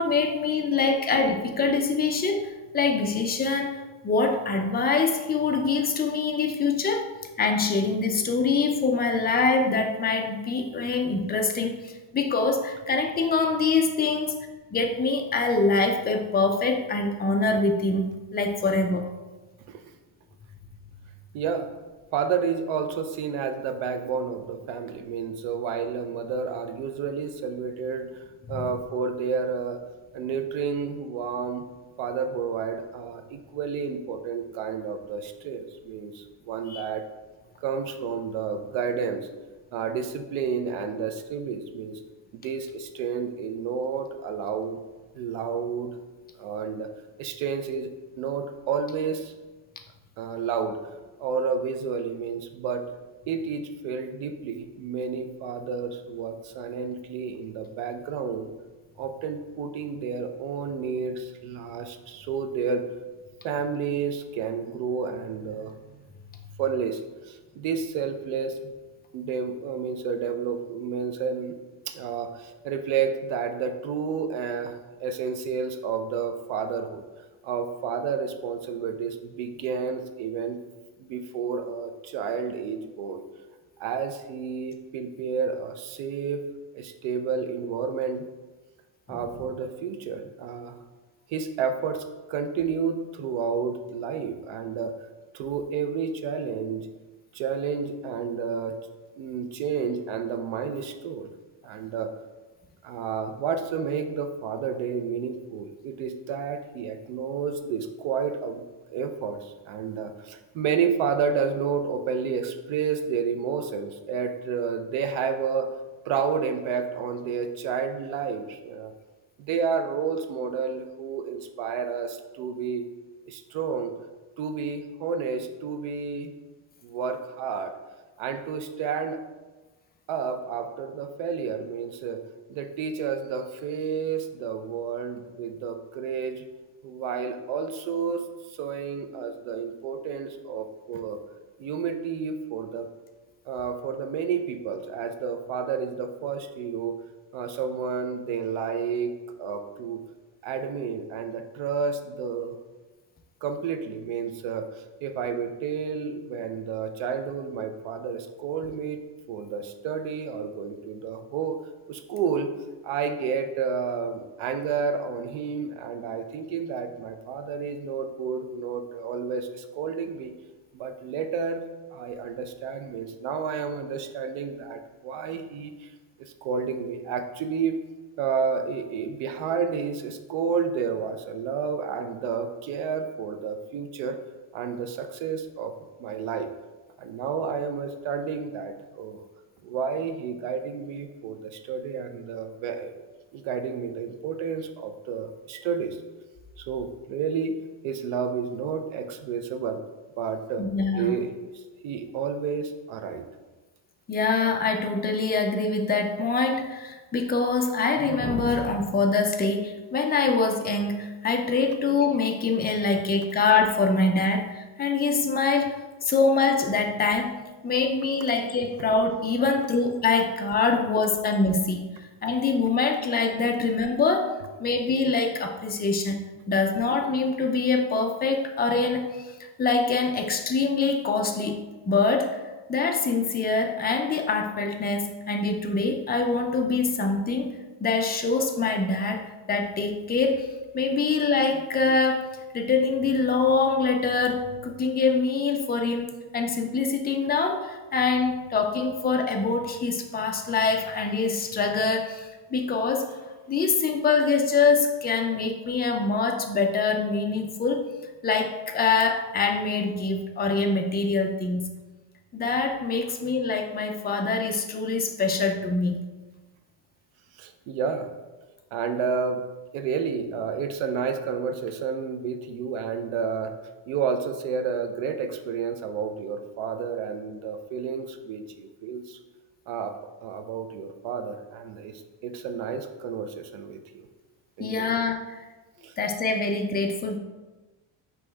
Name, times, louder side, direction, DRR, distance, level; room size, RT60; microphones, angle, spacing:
voice 1, 0.0-3.8 4.0-7.1 7.4-14.3 14.7-19.1 28.5-28.7 36.7-36.8 89.1-89.2 200.6-201.1 204.1-215.8 216.0-217.4 217.6-224.3 224.6-226.2 226.5-232.4 232.7-253.2 253.5-257.9 258.2-261.7 262.3-266.0 284.6-285.4 286.0-287.2, left 4 dB, 20° left, 4 dB, 0.3 m, -24 dB
voice 2, 21.3-21.7 22.1-29.8 30.1-31.6 32.0-37.0 37.6-39.3 39.7-42.0 42.3-44.8 45.1-46.0 46.4-46.9 47.2-47.9 48.2-49.3 50.2-50.8 51.2-52.9 53.3-58.5 59.0-62.9 63.4-66.0 66.6-68.7 69.1-71.6 71.9-74.7 75.0-77.0 77.4-80.6 81.0-83.2 83.8-86.4 86.7-88.3 89.1-90.8 91.3-94.9 95.3-96.9 97.3-98.8 99.2-101.3 101.6-102.1 102.8-108.6 108.9-115.7 116.0-118.9 119.4-122.9 123.3-123.9 124.4-126.3 126.8-127.7 128.2-129.2 130.1-132.2 132.5-136.5 136.8-138.3 138.6-141.2 141.6-142.9 143.5-147.0 147.3-150.0 150.4-152.6 153.4-159.0 159.3-161.6 161.9-162.5 162.8-170.3 170.7-171.6 171.9-175.9 176.2-177.8 178.2-184.2 184.5-185.7 186.0-186.5 187.0-189.3 189.6-192.9 193.3-196.0 196.6-197.6 197.8-199.8 200.2-200.6 200.9-203.2 241.5-241.6 267.3-268.1 268.7-269.4 269.7-273.5 273.9-279.2 279.7-279.9 280.2-284.1 284.6-284.9 285.8-286.0, right 6 dB, 85° right, 8 dB, 0.6 m, -30 dB
5.3 x 3.0 x 3.3 m, 1.2 s
cardioid pair, 130°, 47 cm